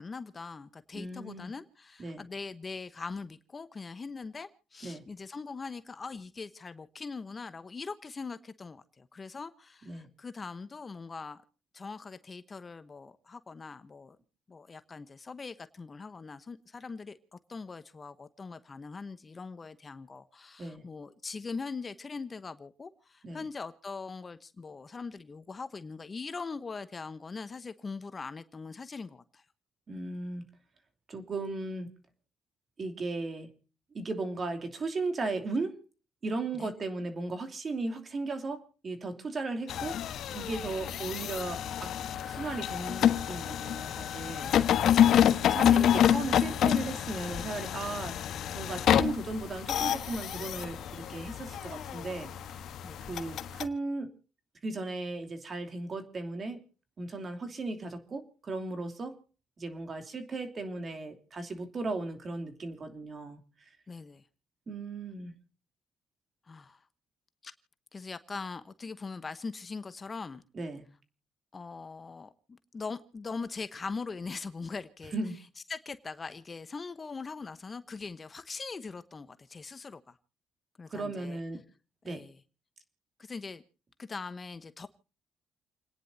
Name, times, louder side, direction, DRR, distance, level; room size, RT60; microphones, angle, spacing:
voice 1, 0.0-11.4 11.7-14.2 14.5-29.4 36.5-36.7 52.8-53.0 63.9-64.3 66.5-66.8 67.4-67.5 67.9-70.4 71.5-75.2 75.6-80.2 80.8-81.4 82.0-82.4 83.2-83.6 84.0-84.9, left 4 dB, 30° left, 12 dB, 1.0 m, -41 dB
voice 2, 0.9-1.5 2.0-2.2 4.8-5.0 9.8-10.1 20.6-20.8 23.2-23.4 29.9-30.4 31.1-31.9 32.8-33.5 33.9-35.7 36.2-40.0 40.3-41.9 42.2-44.5 45.5-48.2 48.5-52.3 53.0-54.1 54.6-56.6 57.0-59.1 59.6-63.4 64.7-65.3 70.5-70.8 75.1-75.4 80.9-81.6 82.0-82.2, right 3 dB, 40° right, 7 dB, 2.9 m, -36 dB
sound 1, 39.7-53.6, left 10 dB, 70° left, 1.2 m, -28 dB
29.5 x 10.0 x 2.7 m, 0.37 s
cardioid pair, 100°, 0 cm